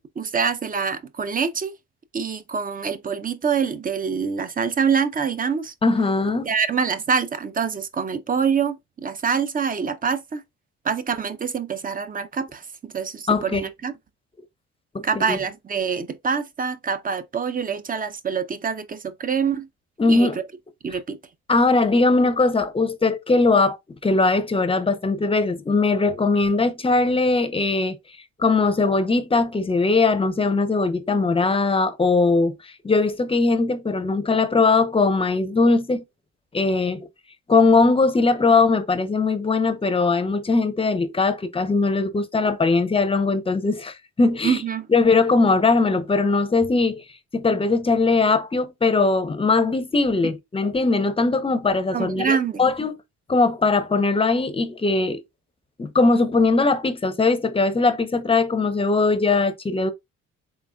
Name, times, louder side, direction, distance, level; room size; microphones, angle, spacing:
voice 1, 0.0-1.7 2.1-5.7 6.5-10.4 10.8-13.9 15.0-19.7 20.1-20.3 20.8-21.2 44.4-44.9 51.9-52.7, right 6 dB, 30° right, 0.5 m, -25 dB
voice 2, 5.8-6.5 13.3-13.6 14.9-15.4 20.0-20.4 21.5-23.8 24.0-28.0 28.4-32.6 32.8-36.0 36.5-37.1 37.5-44.6 44.9-47.0 47.3-53.0 53.3-55.2 55.8-59.9, left 3 dB, 20° left, 0.6 m, -20 dB
3.8 x 3.4 x 2.2 m
cardioid pair, 90°, 30 cm